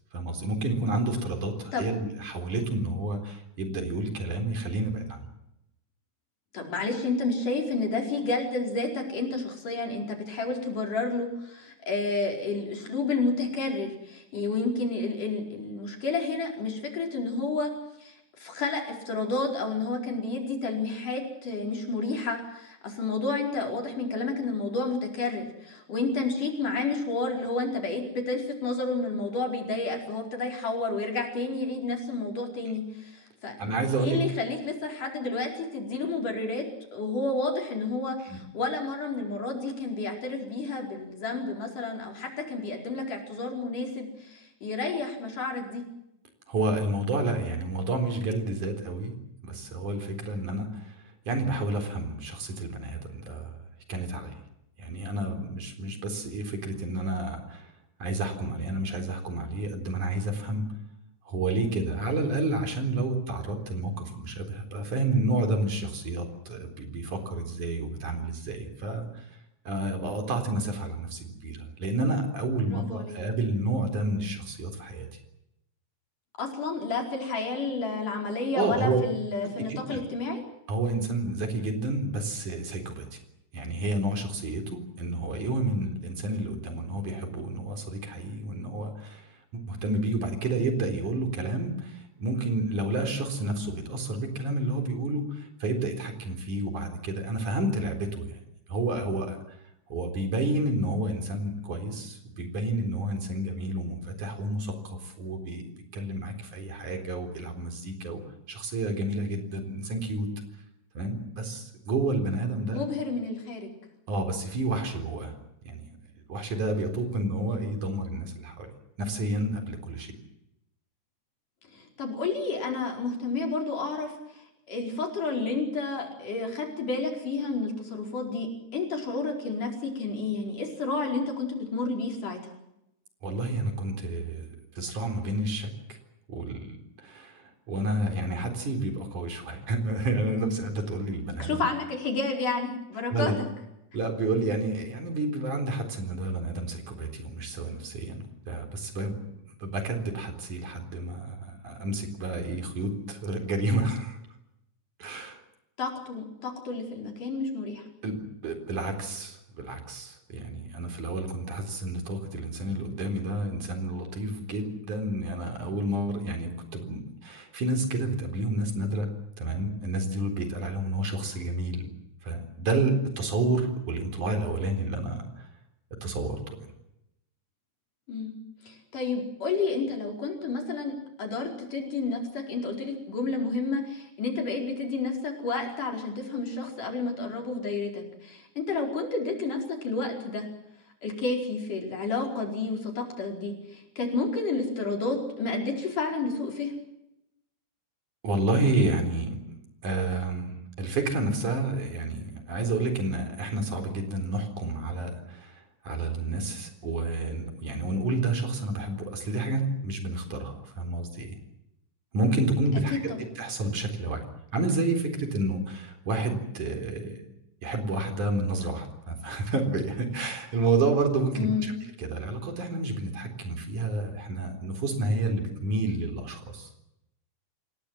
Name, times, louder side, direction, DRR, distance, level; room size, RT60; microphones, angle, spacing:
voice 1, 0.1-5.2 33.6-34.2 38.3-38.4 46.5-49.2 49.4-53.6 53.9-54.3 54.8-57.7 58.0-60.7 61.3-69.3 69.7-75.2 78.5-79.0 79.7-79.8 80.7-83.2 83.5-98.4 98.7-99.6 99.9-105.7 105.9-108.2 108.5-110.3 111.0-112.8 114.1-115.3 115.7-115.8 116.3-118.7 119.0-120.1 133.2-134.4 134.8-136.0 136.3-141.6 143.1-143.4 143.9-149.2 149.6-154.2 155.0-155.4 158.0-169.1 169.4-171.9 172.2-175.5 176.0-176.6 198.2-211.4 212.1-214.2 214.5-217.2 217.6-221.7 222.0-226.7, right 2 dB, 75° right, 5 dB, 5.5 m, -30 dB
voice 2, 6.5-17.7 18.0-33.6 34.0-36.7 36.9-45.8 72.5-73.2 76.4-80.4 112.7-113.7 121.7-124.1 124.7-132.4 141.4-143.5 155.8-157.8 178.1-178.4 178.6-190.5 191.0-196.7 212.9-213.3 221.4-221.7, left 3 dB, 85° left, 2 dB, 6.3 m, -30 dB
28.0 x 18.5 x 7.5 m, 0.82 s
omnidirectional pair, 3.6 m